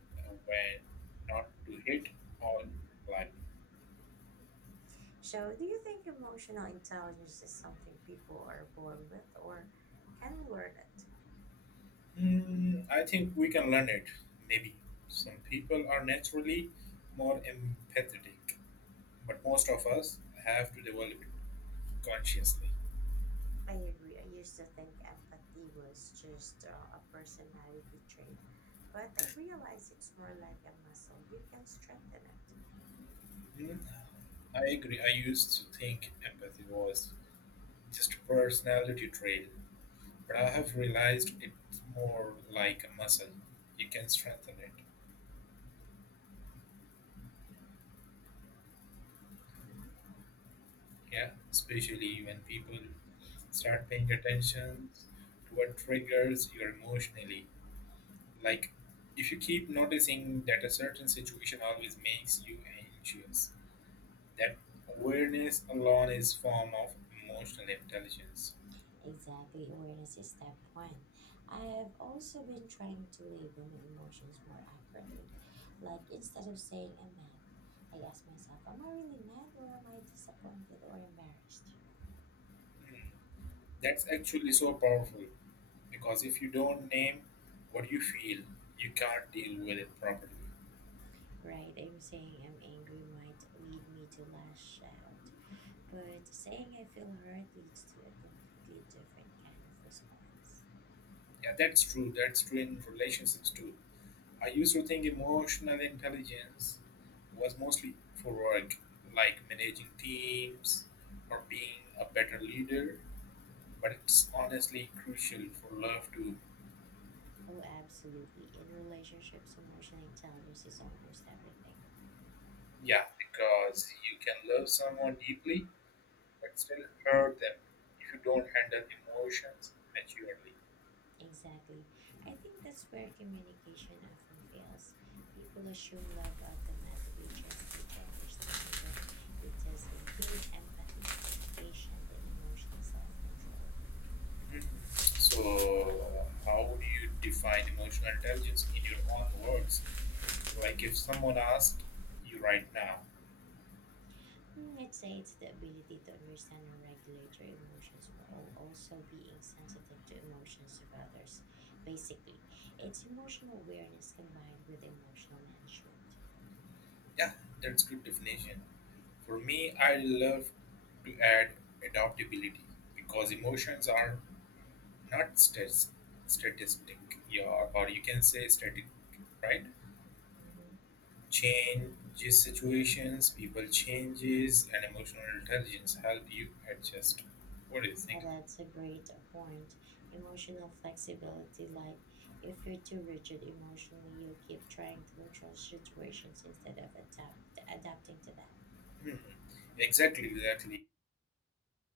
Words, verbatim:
uh, when not to hit all like. So, do you think emotional intelligence is something people are born with, or can we learn it? Mm, I think we can learn it. Maybe some people are naturally more empathetic, but most of us have to develop it consciously. I agree. I used to think empathy was just uh, a personality trait, but I realize it's more like a muscle. You can strengthen it. Mm, I agree. I used to think empathy was just a personality trait, but I have realized it's more like a muscle. You can strengthen it. Yeah, especially when people start paying attention to what triggers you emotionally. Like, if you keep noticing that a certain situation always makes you anxious, that awareness alone is form of emotional intelligence. Exactly. Awareness is step one. I have also been trying to label my emotions more accurately. Like instead of saying I'm mad, I ask myself, am I really mad or am I disappointed or embarrassed? Mm. That's actually so powerful because if you don't name what you feel, you can't deal with it properly. Right, I'm saying I'm angry might lead me to lash out, but saying I feel hurt leads to a completely different kind of response. Yeah, that's true. That's true in relationships too. I used to think emotional intelligence was mostly for work, like managing teams or being a better leader, but it's honestly crucial for love too. Oh, absolutely. In relationships, emotional intelligence is almost everything. Yeah, because you can love someone deeply but still hurt them if you don't handle emotions maturely. Exactly. I think that's where communication often fails. People assume love automatically translates to understanding, but it doesn't. You need empathy, patience, and emotional self control. Mhm. So, how do you define emotional intelligence in your own words? Like if someone asked you right now, Hmm, I'd say it's the ability to understand and regulate your emotions while also being sensitive to emotions of others. Basically, it's emotional awareness combined with emotional management. yeah, that's good definition. For me, I love to add adaptability because emotions are not stat- statistic, yeah, or you can say static, right? Mhm. Changes situations, people changes, and emotional intelligence help you adjust. What do you think? And that's a great point. Emotional flexibility, like if you're too rigid emotionally, you keep trying to control situations instead of adapt adapting to them. Hmm. Exactly, exactly.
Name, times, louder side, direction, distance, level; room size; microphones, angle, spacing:
voice 1, 1.2-1.8 3.4-3.5 4.9-9.8 10.2-10.8 23.7-27.8 28.2-28.3 28.9-29.8 30.2-32.3 55.8-55.9 68.7-77.4 77.9-81.6 91.1-97.8 98.2-98.3 98.6-100.3 117.5-119.3 119.6-121.8 131.2-134.9 135.3-143.7 154.1-166.0 180.4-180.8 188.1-197.3 197.7-198.5, right 4 dB, 80° right, 0.6 m, -51 dB
voice 2, 1.7-2.0 2.4-2.6 3.1-3.2 12.2-14.0 14.5-14.6 15.1-15.2 15.5-16.7 17.2-18.1 19.4-20.1 20.5-21.1 22.1-22.4 33.6-33.8 34.5-36.0 36.7-37.0 37.9-39.5 40.3-41.4 42.0-42.7 43.0-43.2 43.9-44.3 51.1-51.3 51.7-52.8 53.6-54.8 55.5-57.4 58.4-58.6 59.2-62.6 64.4-64.5 64.9-66.9 67.3-68.0 83.8-85.3 86.0-87.2 87.7-88.4 88.8-90.2 101.4-103.3 103.6-103.7 104.4-106.4 107.4-107.9 108.2-108.7 109.1-109.3 109.6-109.7 110.0-110.8 111.3-112.9 113.8-114.8 115.2-116.3 122.8-123.1 123.3-123.7 124.0-125.6 126.7-127.5 128.3-128.8 129.1-129.5 130.2-130.3 144.5-144.6 145.2-148.4 148.8-149.6 150.6-151.7 152.3-153.0 167.2-167.3 167.6-167.8 168.3-168.5 169.3-170.4 171.2-171.5 171.9-172.5 173.1-174.2 175.1-175.7 176.4-176.5 177.3-178.7 179.4-179.6 181.3-181.9 182.2-186.5 187.0-187.1 187.7-187.9 199.0-199.2 199.8-200.8, left 6 dB, 60° left, 0.4 m, -33 dB
sound 1, 135.9-152.2, equal, 10° right, 0.5 m, -40 dB
2.3 x 2.0 x 2.7 m
head